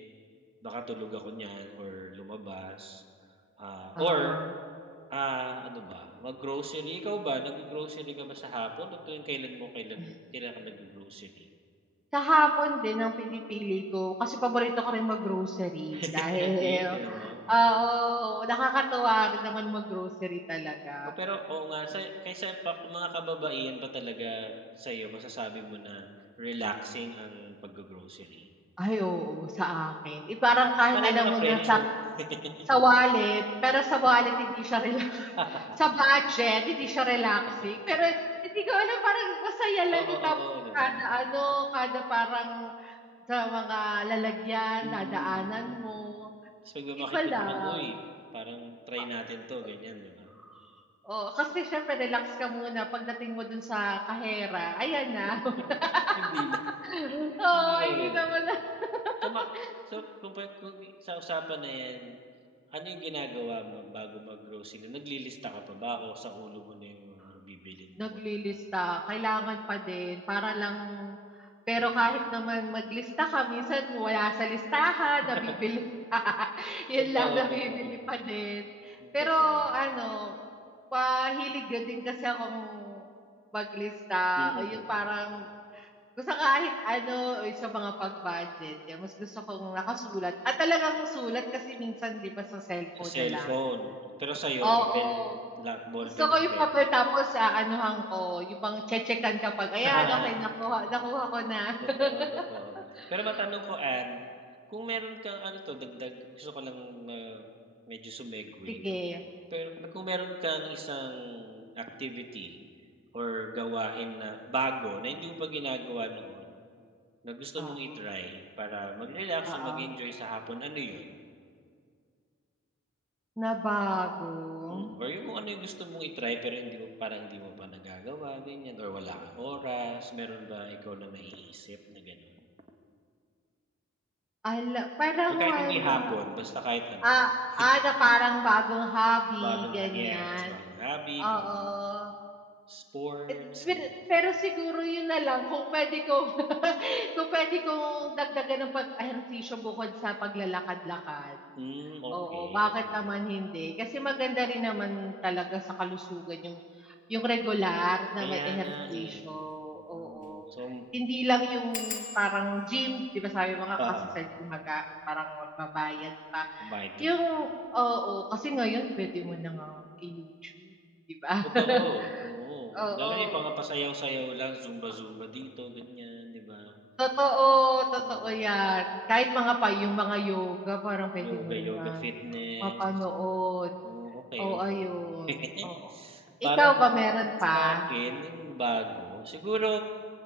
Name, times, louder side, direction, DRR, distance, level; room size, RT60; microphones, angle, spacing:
voice 1, 0.6-3.0 3.6-4.4 5.1-11.5 15.9-17.6 21.2-26.1 26.4-28.5 30.9-31.9 32.3-32.4 35.4-35.8 39.9-40.9 44.8-45.5 46.7-48.0 48.3-50.3 55.9-56.6 57.1-57.3 57.5-58.2 59.2-59.5 59.9-62.2 62.7-68.2 71.8-72.1 77.0-78.0 79.0-79.1 79.4-79.6 84.4-84.8 93.0-95.3 95.6-96.6 99.8-100.3 101.8-102.3 102.5-104.3 104.7-107.5 107.9-109.0 109.5-112.6 113.1-116.5 117.2-121.2 124.7-132.3 135.4-137.0 139.4-141.5 142.7-143.9 151.6-152.7 158.2-159.3 159.9-160.8 163.8-164.1 166.6-167.1 171.6-176.8 178.0-178.4 181.1-182.8 183.8-184.9 185.2-186.7 187.5-189.8, right 2 dB, 25° right, 4 dB, 2.0 m, -36 dB
voice 2, 4.0-4.4 10.0-10.1 12.1-21.1 28.8-31.8 32.7-35.3 35.8-38.1 38.5-40.3 40.7-43.0 43.3-46.3 47.1-47.8 49.0-49.1 50.5-50.6 51.0-55.5 55.8-56.2 56.8-58.6 59.0-59.1 59.5-59.7 68.0-71.2 71.7-75.8 76.1-80.4 80.9-83.0 83.5-85.5 85.7-85.9 86.2-93.5 94.6-95.4 96.2-102.1 102.9-103.1 108.7-109.2 117.6-117.7 119.5-119.8 123.4-125.0 134.4-136.1 137.0-140.5 141.2-142.1 143.3-146.3 146.6-151.4 152.1-156.6 157.1-158.6 158.9-160.5 160.9-163.8 164.4-170.5 171.2-171.8 172.7-173.4 177.0-182.0 182.6-183.7 184.4-185.3 185.6-185.7 186.6-187.8, right 1 dB, 5° right, 1 dB, 1.4 m, -29 dB
sound 1, 158.6-158.8 159.2-159.3 159.5-159.6 160.1-160.4 160.7-160.8 161.7-167.0 167.7-168.2 168.5-168.9 169.1-169.2, left 5 dB, 40° left, 2.4 m, -46 dB
26.0 x 22.0 x 9.0 m, 2.2 s
head